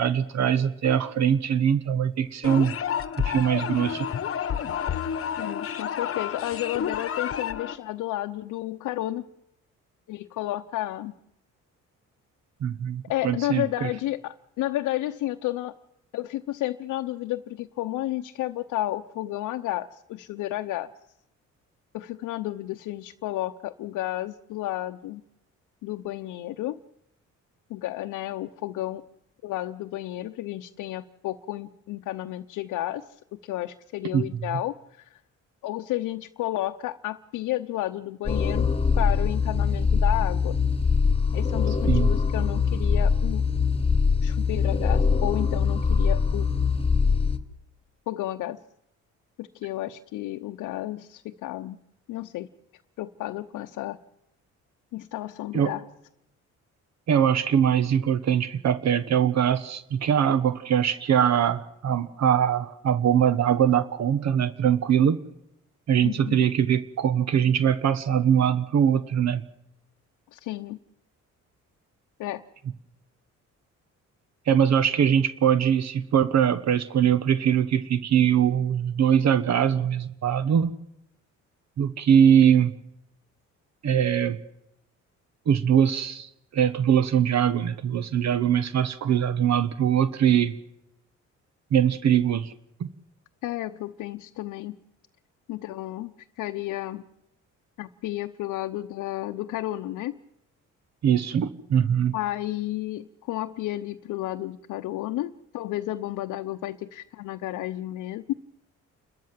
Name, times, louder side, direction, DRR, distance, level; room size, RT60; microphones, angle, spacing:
voice 1, 0.0-2.7 3.2-4.1 12.6-13.9 34.1-34.2 41.9-42.1 55.5-55.7 57.1-65.2 65.9-69.4 74.5-80.7 81.8-82.8 83.8-84.4 85.5-90.5 91.7-92.5 92.8-92.9 101.0-102.1, right 8 dB, 60° right, 13 dB, 1.2 m, -22 dB
sound 1, 2.4-7.8, left 8 dB, 50° left, 1.1 m, -30 dB
voice 2, 5.4-9.2 10.1-11.1 13.1-15.7 16.1-20.9 21.9-25.2 25.8-26.8 27.7-29.0 29.4-35.2 35.6-38.7 39.0-40.6 41.3-43.4 44.2-46.5 48.1-48.6 49.4-51.8 52.1-52.5 53.0-54.0 54.9-55.8 66.0-66.4 70.3-70.8 72.2-72.4 93.4-94.8 95.5-97.0 97.8-100.2 102.1-108.3, left 15 dB, 90° left, 6 dB, 0.8 m, -32 dB
sound 2, 38.3-47.4, left 5 dB, 20° left, 1.6 m, -23 dB
29.0 x 13.5 x 7.5 m, 0.83 s
cardioid pair, 90°, 30 cm